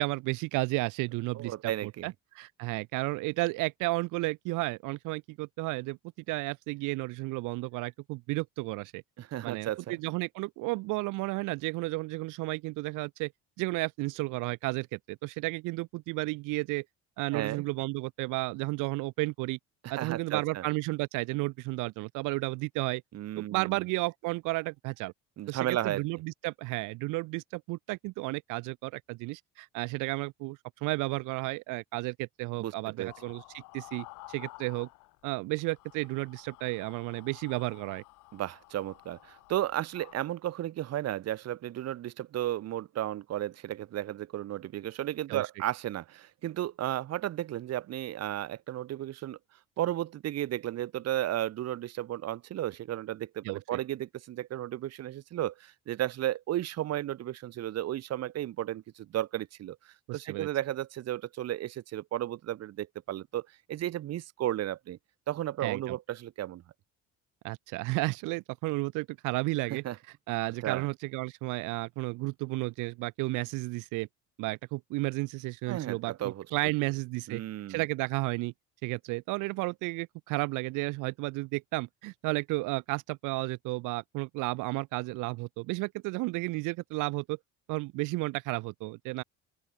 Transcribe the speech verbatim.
আমার বেশি কাজে আসে ডু নট ও তাই ডিস্টার্ব নাকি? মোডটা। হ্যাঁ, কারণ এটা একটা অন করলে কি হয়? অনেক সময় কি করতে হয়? যে প্রতিটা অ্যাপস এ গিয়ে নোটিফিকেশন গুলো বন্ধ করা একটু খুব বিরক্তকর আসে। মানে আচ্ছা, আচ্ছা। প্রতি যখনই কোনো ও বল মনে হয় না? যেকোনো যখন যেকোনো সময় কিন্তু দেখা যাচ্ছে যেকোনো অ্যাপস ইনস্টল করা হয় কাজের ক্ষেত্রে। তো সেটাকে কিন্তু প্রতিবারই গিয়ে যে আ হ্যাঁ। নোটিফিকেশন গুলো বন্ধ করতে বা যখন, যখন ওপেন করি আ তখন কিন্তু আচ্ছা, বারবার আচ্ছা। পারমিশনটা চায় যে নোটিফিকেশন দেওয়ার জন্য। তো আবার ওটা আবার দিতে হয়। তো বারবার হুম। গিয়ে অফ অন করাটা ভেজাল। তো ঝামেলা সেক্ষেত্রে হয় ডু আরকি। নট ডিস্টার্ব হ্যাঁ, ডু নট ডিস্টার্ব মোডটা কিন্তু অনেক কার্যকর একটা জিনিস। আ সেটাকে আমরা পু সবসময় ব্যবহার করা হয়। অ্যা কাজের ক্ষেত্রে হোক, বুঝতে আবার দেখা যাচ্ছে পেরেছি। কোন কিছু শিখতেছি সেক্ষেত্রে হোক। আ বেশিরভাগ ক্ষেত্রে ডু নট ডিস্টার্ব টাই আমার মানে বেশি ব্যবহার করা হয়। বাহ! চমৎকার। তো আসলে এমন কখনো কি হয় না? যে আসলে আপনি ডু নট ডিস্টার্ব তো মোডটা অন করেন, সেটা ক্ষেত্রে দেখা যায় কোন নোটিফিকেশনই জি, কিন্তু আর অবশ্যই। আসে না। কিন্তু আ হঠাৎ দেখলেন যে আপনি আ একটা নোটিফিকেশন পরবর্তীতে গিয়ে দেখলেন যেহেতু ওটা আ do not disturb mode on ছিল, সে কারণে ওটা দেখতে জি, পারেন। অবশ্যই। পরে গিয়ে দেখতেছেন যে একটা নোটিফিকেশন এসেছিল, যেটা আসলে ওই সময়ের নোটিফিকেশন ছিল যে ওই সময়টা ইম্পোর্টেন্ট কিছু দরকারি ছিল। তো বুঝতে সেক্ষেত্রে পেরেছি। দেখা যাচ্ছে যে ওটা চলে এসেছিল। পরবর্তীতে আপনি এটা দেখতে পারলেন। তো এই যে এটা মিস করলেন আপনি, তখন আপনার হ্যাঁ, একদম। অনুভবটা আসলে কেমন হয়? আচ্ছা। আসলে তখন অনুভূতি একটু খারাপই লাগে। আ যে আচ্ছা। কারণ হচ্ছে গিয়ে অনেক সময় আ কোন গুরুত্বপূর্ণ যে বা কেউ মেসেজ দিছে বা একটা খুব ইমার্জেন্সি সিচুয়েশন হ্যাঁ, ছিল হ্যাঁ, বা তা তো কোন অবশ্যই। ক্লায়েন্ট মেসেজ দিছে হুম। সেটাকে দেখা হয়নি সেক্ষেত্রে। তখন এটা পরবর্তী গিয়ে খুব খারাপ লাগে যে হয়তোবা যদি দেখতাম তাহলে একটু আ কাজটা পাওয়া যেত বা কোন লাভ আমার কাজে লাভ হতো। বেশিরভাগ ক্ষেত্রে যখন দেখি নিজের ক্ষেত্রে লাভ হতো তখন বেশি মনটা খারাপ হতো। যে না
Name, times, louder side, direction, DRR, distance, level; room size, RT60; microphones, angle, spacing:
voice 1, 0.0-6.0 6.3-9.0 9.4-13.3 13.6-16.8 17.2-19.6 19.9-23.0 23.4-25.1 25.5-34.9 35.2-38.0 45.3-45.4 53.4-53.8 60.1-60.5 65.6-66.0 67.4-69.8 70.3-74.1 74.4-77.4 77.7-78.5 78.8-87.4 87.7-89.2, right 23 dB, 85° right, 2.2 m, -33 dB
voice 2, 1.3-2.1 9.2-10.0 17.3-17.6 19.8-20.6 23.1-23.8 25.4-26.0 32.6-33.1 38.3-49.4 49.8-65.0 65.3-66.6 69.7-70.0 70.6-70.9 75.7-76.4 77.3-77.8, right 13 dB, 55° right, 3.3 m, -34 dB
Ghost Breath, 33.0-35.3 35.6-40.2, left 23 dB, 85° left, 3.5 m, -52 dB
open air
cardioid pair, 130°, 30 cm